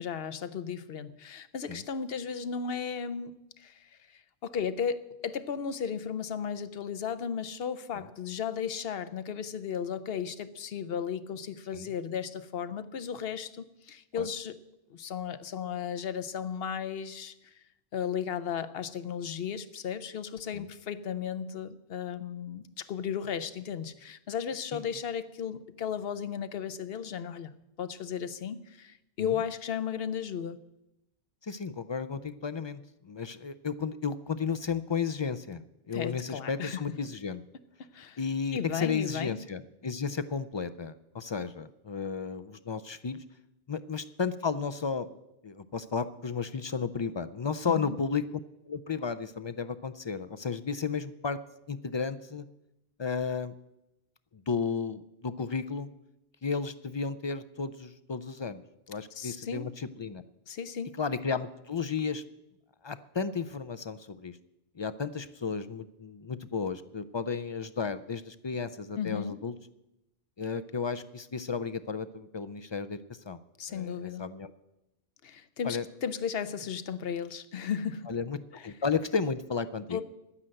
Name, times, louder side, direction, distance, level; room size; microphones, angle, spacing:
voice 1, 0.0-14.6 14.9-17.6 17.9-27.5 27.8-30.6 35.9-37.0 37.9-38.2 38.5-39.4 47.7-48.0 59.1-59.7 60.5-61.0 68.9-69.4 73.6-74.3 75.2-78.1 79.9-80.0, left 7 dB, 70° left, 0.9 m, -35 dB
voice 2, 31.4-35.6 35.9-37.4 38.2-43.2 43.7-45.1 45.4-48.2 48.7-51.4 51.7-52.5 53.0-53.5 54.5-55.9 56.4-58.6 58.9-60.2 61.0-62.2 62.8-64.4 64.8-69.5 70.4-73.4 73.7-74.5 75.6-75.8 78.1-80.0, left 5 dB, 45° left, 0.3 m, -33 dB
11.0 x 9.8 x 7.7 m
omnidirectional pair, 1.1 m